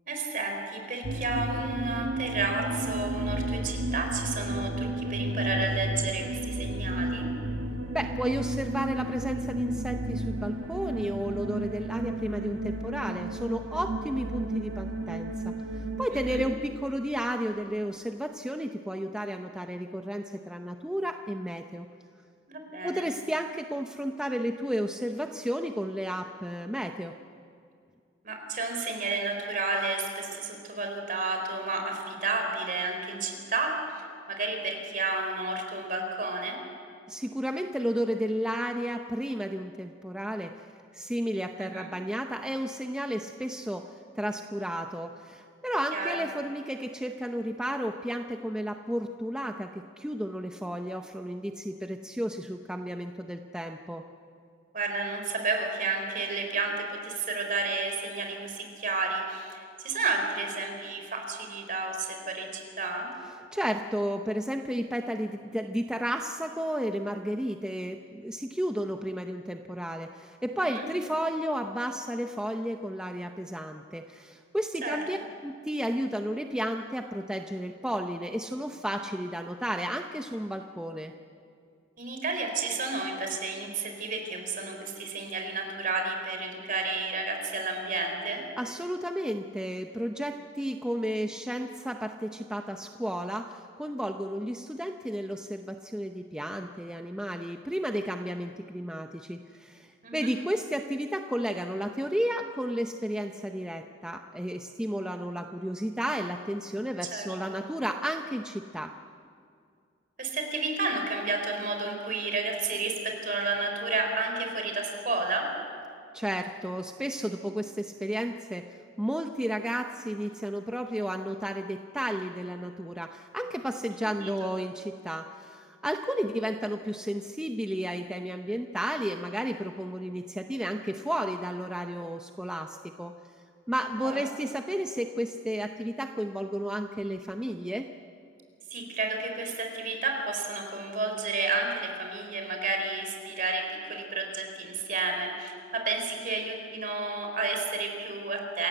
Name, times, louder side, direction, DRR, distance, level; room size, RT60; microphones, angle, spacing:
voice 1, 0.1-7.3 16.3-16.4 22.5-23.1 28.2-33.8 34.3-36.6 41.6-41.9 45.9-46.2 54.7-63.1 70.7-70.9 74.8-75.0 82.0-88.4 100.0-100.3 107.1-107.6 110.2-115.5 124.2-124.5 133.9-134.2 138.7-148.7, right 3 dB, 45° right, 4 dB, 4.0 m, -31 dB
sound 1, 1.0-16.5, right 1 dB, 75° right, 1.8 m, -33 dB
voice 2, 7.9-15.3 15.7-21.9 22.8-27.1 37.1-40.7 40.9-43.9 44.2-49.7 50.0-54.0 63.5-81.1 88.6-108.9 116.1-118.7 119.0-133.1 133.7-137.9, equal, 5° right, 4 dB, 0.7 m, -32 dB
27.0 x 17.5 x 7.9 m, 2.3 s
head